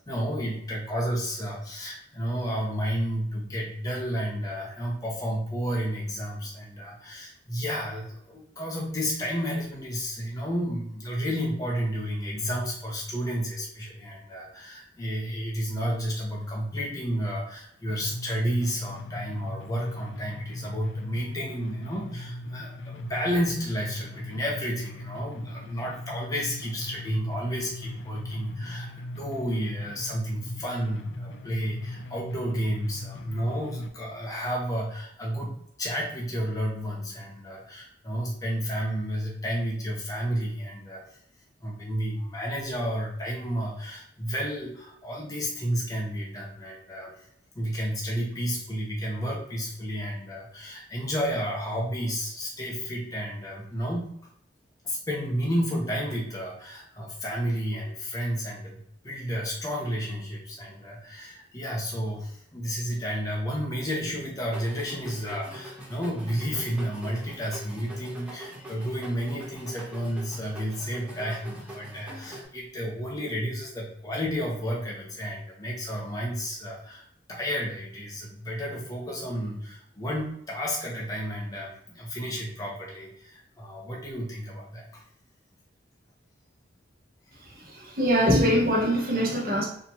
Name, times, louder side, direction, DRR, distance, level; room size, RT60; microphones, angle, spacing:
voice 1, 0.1-41.2 41.6-47.3 47.5-54.1 54.8-77.0 77.3-85.0, equal, 20° left, -2 dB, 0.6 m, -31 dB
sound 1, 17.9-33.9, left 1 dB, 70° left, 0.4 m, -39 dB
sound 2, 64.5-72.4, right 1 dB, 5° right, 1.1 m, -43 dB
voice 2, 87.4-89.6, equal, 50° right, -3 dB, 1.2 m, -23 dB
4.2 x 2.9 x 2.8 m, 0.71 s
head